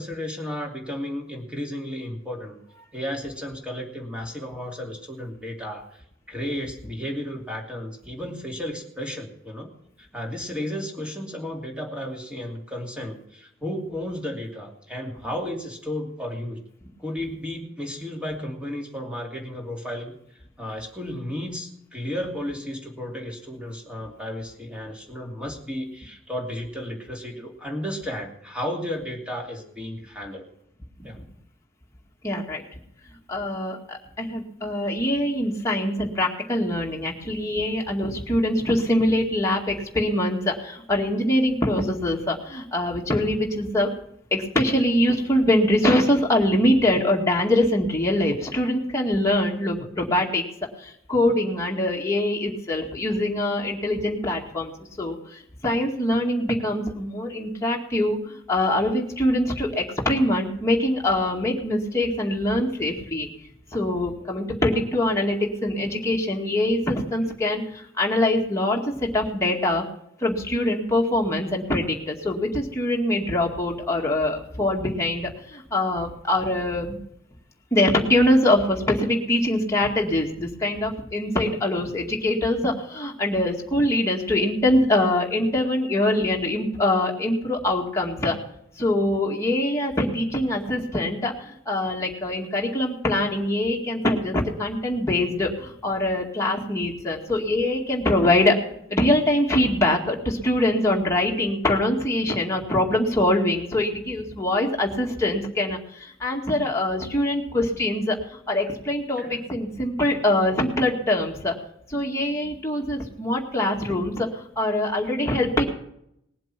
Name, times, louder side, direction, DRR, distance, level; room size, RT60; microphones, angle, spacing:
voice 1, 0.0-2.6 2.9-9.7 10.0-16.6 17.0-20.2 20.6-30.5 31.0-31.2 109.2-109.4, left 1 dB, 5° right, 0 dB, 2.7 m, -33 dB
voice 2, 32.2-32.6 33.3-43.9 44.3-50.5 50.8-54.7 55.0-63.3 63.7-69.8 70.2-77.0 77.7-88.4 88.8-98.6 98.9-108.2 108.5-111.5 111.9-115.6, left 1 dB, 15° left, -2 dB, 2.1 m, -23 dB
19.5 x 7.8 x 6.0 m, 0.73 s
head